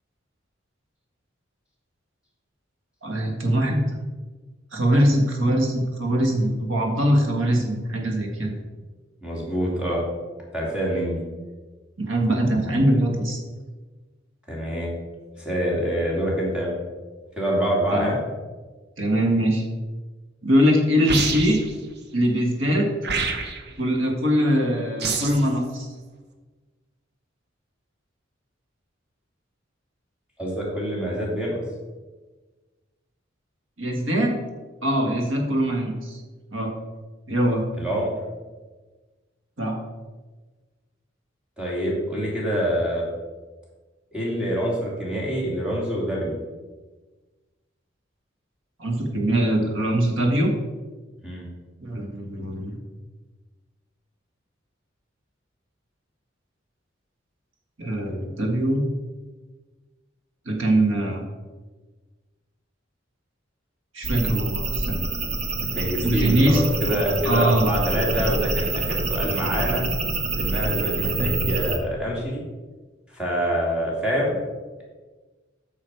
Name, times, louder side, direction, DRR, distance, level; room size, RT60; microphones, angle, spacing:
voice 1, 3.0-4.0 4.7-8.6 12.0-13.4 17.9-18.2 19.0-19.6 20.4-21.8 22.1-22.9 23.8-25.9 33.8-34.3 34.8-36.2 36.5-36.7 37.3-37.6 39.6-39.8 48.8-50.5 51.8-52.8 57.8-58.8 60.5-61.2 63.9-65.1 66.0-66.6 67.2-67.7 68.2-68.3, right 1 dB, 80° right, 2 dB, 1.8 m, -22 dB
voice 2, 9.2-10.0 10.5-11.2 14.5-14.9 15.4-16.8 17.4-18.2 30.4-31.5 37.8-38.1 41.6-43.0 44.1-46.4 51.2-51.4 65.7-69.8 70.4-72.4 73.1-74.4, equal, 5° right, -4 dB, 2.6 m, -26 dB
sound 1, 21.0-21.7 23.0-23.7 25.0-25.5, right 4 dB, 60° right, 1.0 m, -27 dB
sound 2, 64.0-71.8, right 3 dB, 35° right, 1.1 m, -26 dB
9.0 x 6.4 x 4.7 m, 1.3 s
head